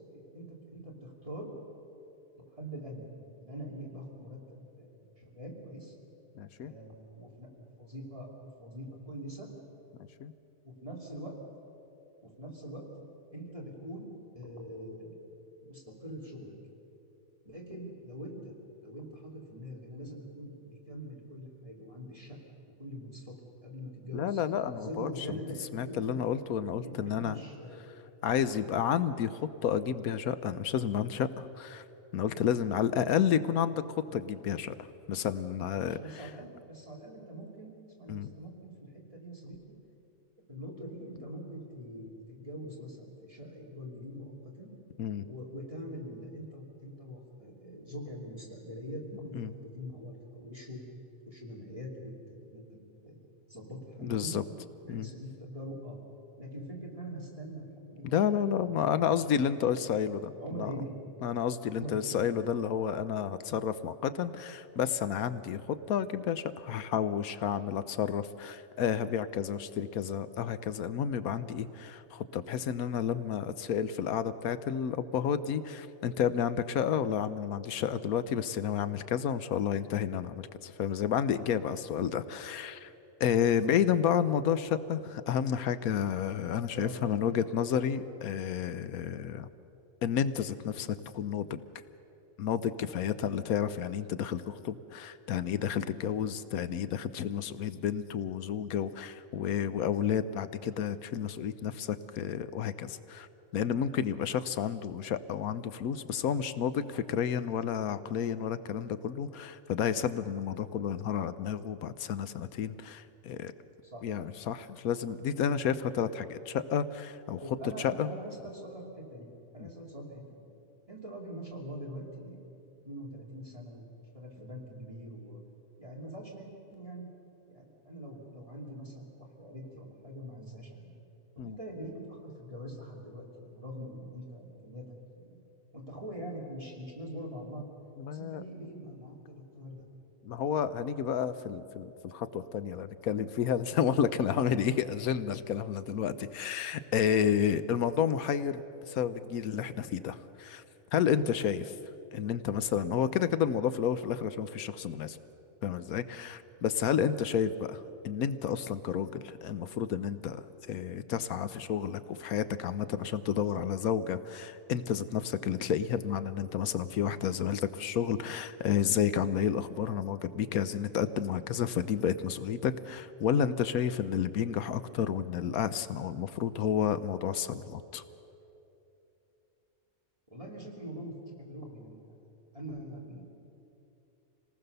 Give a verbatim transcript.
أنت أنت بتختار الحد الأدنى، إن أنا إيه باخد مرتب آه، شغال كويس، ماشي. آه، وفي ن- وفي وظيفة وفي وظيفة كويسة، ماشي. وفي نفس الوقت وفي نفس الوقت أنت بتكون آه، مستقر في شغلك. لكن لو أنت لو أنت حاطط في دماغك أنا لازم أكون مكمل كل حاجة وعندي الشقة بكل مواصفاتها قبل ما لا تتجوز، لا لا، انا ما ظل بقولش، انت ظل سمعت اللي انا قلته، وانا قلت ان انا ماشي. عايز يبقى عندي خطة اجيب بيها شقة. انا مش لازم يبقى عندي شقة، انا قلت لازم على الاقل يكون عندك خطة تجيب بيها شقة مثلا. ماشي، آه، بس على الاقل بس على الاقل انت ممكن اسمعني بس، م- انت ممكن في الحته دي يا صديقي، في النقطه دي انت ممكن ت- تتجوز مثلا في شقه ايجار جديد مؤقتا، م- و- وتعمل انت و- انت وزوجتك المستقبليه تبقوا م. مخططين مع بعض، تحوشوا، تخشوا جمعيات، وممكن تظبطوا الحاجه دي، بالظبط. م. بحيث ان انتوا تقدروا اه. لكن فكره ان انا هستنى لحد ما لا لا لا، ما انا قصدي اللي انت لسه قايله ده، عمر لا. هيجي. انا قصدي اللي انت اتفضل. لسه قايله ده، اللي هو انا هتصرف مؤقتا، بس انا عندي خطة اجيب بيها شقة، هحوش، هعمل، اتصرف، آه هبيع كذا واشتري كذا او هكذا. المهم يبقى عندي ايه، خطة، بحيث ان انا لما اتسأل في القعدة بتاعت الابهات دي، انت يا ابني عندك شقة ولا يا عم انا ما عنديش شقة دلوقتي، بس ناوي اعمل كذا وان شاء الله ينتهي ان انا اعمل كذا، فاهم ازاي؟ يبقى عندي اجابة على السؤال ده. آه بعيدا بقى عن موضوع الشقة، اهم حاجة انا شايفها من وجهة نظري، آه ان انت ذات نفسك تكون ناضج، ناضج كفاية اللي تعرف يعني إيه انت داخل تخطب، يعني ايه داخل تتجوز، يعني ايه داخل تشيل مسؤولية بنت وزوجة و... و... واولاد، بعد كده تشيل مسؤولية نفسك، آه، وهكذا. لان ممكن يبقى شخص عنده شقة وعنده فلوس، بس هو مش ناضج فكريا ولا عقليا ولا الكلام ده كله، فده هيسبب ان الموضوع كله ينهار على دماغه بعد سنة سنتين. آه، صح. يعني صح، لازم دي انا شايفها ثلاث حاجات: شقة او طب خطة انا شقة. انا عايز اسال سؤال بقى في الحته دي، انا عايز اسال سؤال في الحته دي. انت راجل ما شاء الله دلوقتي اثنين وثلاثين سنه وبتشتغل في بنك كبير، ويعني ما تزعلش مني يعني. يعني انا لو لو عندي مثلا واحده قريبتي ولا حاجه وما عزهاش عليها، طب انت ليه متاخر في الجواز لحد دلوقتي برغم ان انت امكانياتك وانت اخويا يعني، احنا مش مش ناس بعد عن بعض، بس انت ما ليه ليه معقد القرار ده؟ ما هو هنيجي بقى في ال- في ال- في الخطوة التانية اللي هنتكلم فيها زي ما اقول لك انا عامل ايه اجلنا الكلام ده دلوقتي. آه الموضوع محير بسبب الجيل اللي احنا فيه ده. هل انت شايف ان انت مثلا، هو كده كده الموضوع في الاول وفي الاخر عشان مفيش شخص مناسب، فاهم ازاي؟ بس هل انت شايف بقى ان انت اصلا كراجل المفروض ان انت آه، تسعى في شغلك وفي حياتك عامة عشان تدور على زوجة انت ذات نفسك اللي تلاقيها؟ بمعنى ان انت مثلا في واحدة زميلتك في الشغل، آه، ازيك، عاملة ايه، الاخبار، انا معجب بيك، عايزين نتقدم وهكذا، فدي بقت مسؤوليتك؟ ولا انت شايف ان اللي بينجح اكتر وان الاحسن او المفروض هو موضوع الصالونات؟ والله انا شايف الموضوع ما فيهوش كتالوج يعني. انا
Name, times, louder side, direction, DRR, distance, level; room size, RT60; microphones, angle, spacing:
voice 1, 0.1-1.5 2.5-3.1 3.4-6.0 6.6-8.3 8.6-9.5 10.6-11.4 12.2-12.9 13.3-14.1 14.3-15.2 15.6-16.5 17.4-18.5 18.8-22.4 22.8-23.4 23.6-24.4 24.7-26.2 26.8-27.8 35.7-37.7 38.0-39.8 40.5-44.7 45.2-50.9 51.3-53.2 53.5-54.4 54.8-56.0 56.4-58.3 58.6-59.9 60.3-61.0 61.6-62.4 86.6-87.4 113.8-114.0 117.4-120.4 120.9-122.4 122.8-123.9 124.1-125.4 125.8-127.1 127.5-130.9 131.4-135.4 135.7-137.7 138.1-139.8 180.3-182.2 182.5-183.2, equal, 25° right, -2 dB, 3.0 m, -43 dB
voice 2, 6.4-6.7 10.2-10.3 24.1-25.4 25.7-27.4 28.2-31.8 32.1-33.8 34.1-34.7 35.1-36.0 38.1-38.3 45.0-45.2 49.3-49.5 54.0-54.4 54.9-55.1 58.0-60.3 60.6-60.7 61.2-82.9 83.2-89.5 90.0-91.6 92.4-103.3 103.5-113.5 114.0-117.4 117.8-118.1 119.6-119.7 131.4-131.6 138.0-138.4 140.2-150.6 150.9-151.7 152.1-155.2 155.6-178.0, left 8 dB, 85° left, 13 dB, 1.2 m, -31 dB
27.5 x 18.5 x 6.8 m, 2.9 s
omnidirectional pair, 1.5 m